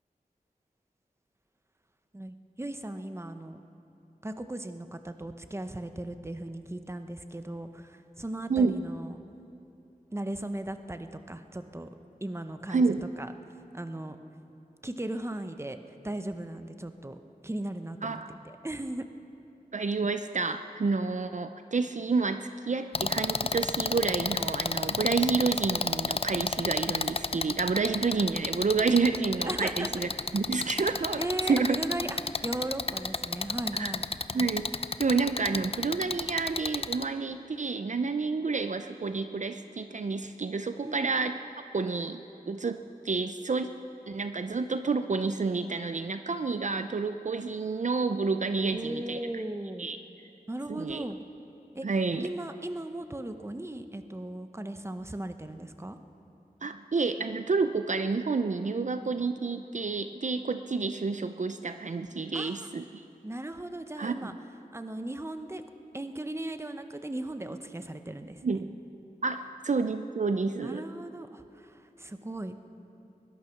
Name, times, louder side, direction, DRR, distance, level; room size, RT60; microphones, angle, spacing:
voice 1, 2.1-3.6 4.2-9.2 10.1-11.9 12.2-12.8 13.2-13.3 13.7-14.2 14.8-15.8 16.0-17.2 17.4-19.0 29.5-29.9 31.2-34.1 40.8-41.1 48.6-49.9 50.5-51.2 51.7-51.9 52.2-56.0 62.3-62.7 63.2-64.3 64.7-68.6 70.6-72.5, right 1 dB, 15° right, 8 dB, 0.9 m, -37 dB
voice 2, 12.7-13.0 18.0-18.3 19.7-31.8 33.7-33.9 34.3-34.7 35.0-41.4 41.7-42.8 43.0-43.7 44.1-49.2 49.8-50.0 50.7-51.0 51.8-52.3 56.6-63.0 64.0-64.1 68.4-68.7 69.2-70.8, right 4 dB, 55° right, 9 dB, 0.5 m, -29 dB
sound 1, 22.9-37.0, left 4 dB, 40° left, 0.5 m, -31 dB
20.0 x 12.0 x 5.9 m, 2.8 s
wide cardioid pair, 55°, 15 cm